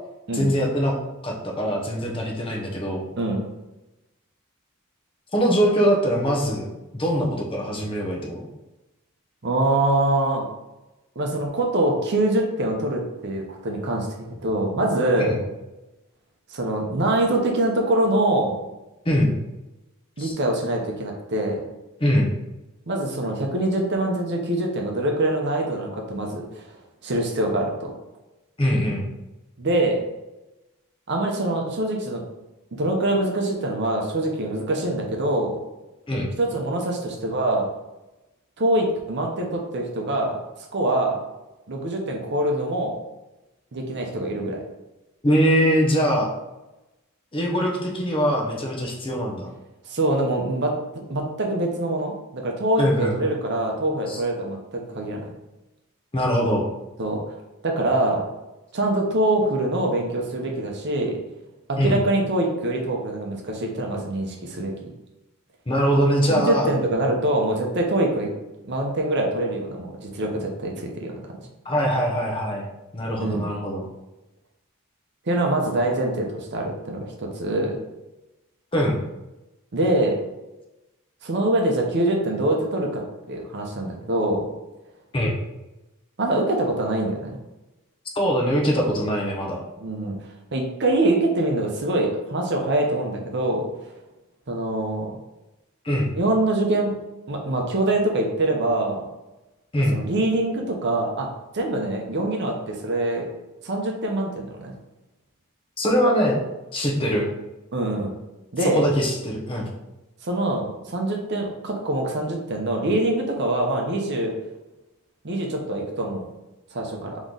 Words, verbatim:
全然やってなかったから全然足りてないんだけど、うん、この状況だったらまずどんなことから始めればいいと思う？ああ、まあそのことをきゅうじゅってんを取るっていうことに関して言うと、まず、うん、その難易度的なところの理解をしないといけなくて、うん、まずそのひゃくにじゅってん満点中きゅうじゅってんがどれくらいの難易度なのかってまず知る必要があると。うんうん、で、あんまりその正直そのどのくらい難しいってのは正直難しいんだけど、うん、一つの物差しとしては、トーイック 満点取ってる人がスコアろくじゅってん超えるのもできない人がいるぐらい。えー、じゃあ、英語力的にはめちゃめちゃ必要なんだ。そう、でも、ま、全く別のもの。だから、トーイックが取れるから、トーフルが取れるとは全く限らない。なるほど。そう。だから、ちゃんとトーフルの勉強するべきだし、明らかにトーイックよりトーフルの方が難しいっていうのはまず認識すべき。なるほどね、じゃあ。きゅうじゅってんとかなると、もう絶対トーイック満点ぐらいは取れるような、もう実力絶対ついてるような感じ。はいはいはいはい。なるほど、なるほど。っていうのはまず大前提としてあるっていうのが一つ。うん。で、その上でじゃあきゅうじゅってんどうやって取るかっていう話なんだけど、うん。まだ受けたことはないんだよね。そうだね、受けたことないね、まだ。うん。一回受けてみるのがすごい話は早いと思うんだけど、その、うん、日本の受験、ま、まあ、京大とか行ってれば、うん、そのリーディングとか、あ、全部ね、よん技能あって、それさんじゅってん満点だろうね。それはね、知ってる。うん。で、そこだけ知ってる。うん。そのさんじゅってん、各項目さんじゅってんのリーディングとかは、まあにじゅう、にじゅうちょっとはいくと思う。最初から。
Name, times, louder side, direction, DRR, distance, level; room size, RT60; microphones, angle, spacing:
voice 1, 0.3-1.0 1.2-3.1 5.3-6.6 6.9-8.5 15.2-15.4 19.0-19.4 20.2-20.3 22.0-22.3 28.6-29.1 36.1-36.3 45.2-46.3 47.3-49.5 52.8-53.2 54.1-54.2 56.1-56.7 61.8-62.0 65.7-66.7 71.6-72.7 72.9-73.9 78.7-79.0 85.1-85.3 88.1-89.6 95.8-96.1 99.7-100.0 105.8-106.4 106.7-107.2 108.6-109.7, equal, 25° left, -2 dB, 0.7 m, -22 dB
voice 2, 9.4-10.5 11.2-14.1 14.4-15.4 16.5-18.6 20.2-21.6 22.9-26.7 27.0-27.9 29.6-30.0 31.1-32.2 32.8-35.6 36.4-37.7 38.6-40.4 40.7-41.2 41.7-43.0 43.7-44.6 49.9-55.3 57.0-57.2 57.6-58.3 58.7-61.2 61.7-64.7 66.4-68.3 68.6-71.2 73.2-73.5 75.3-77.8 79.7-80.2 81.2-84.5 86.2-87.4 89.8-90.2 90.5-93.7 94.5-95.1 96.1-96.9 97.3-99.0 99.9-101.3 101.5-103.3 103.6-104.7 107.7-108.1 108.5-108.9 110.2-114.3 115.2-116.2 116.7-117.2, right 1 dB, 50° right, 1 dB, 0.7 m, -24 dB
3.8 x 3.1 x 3.8 m, 1.0 s
head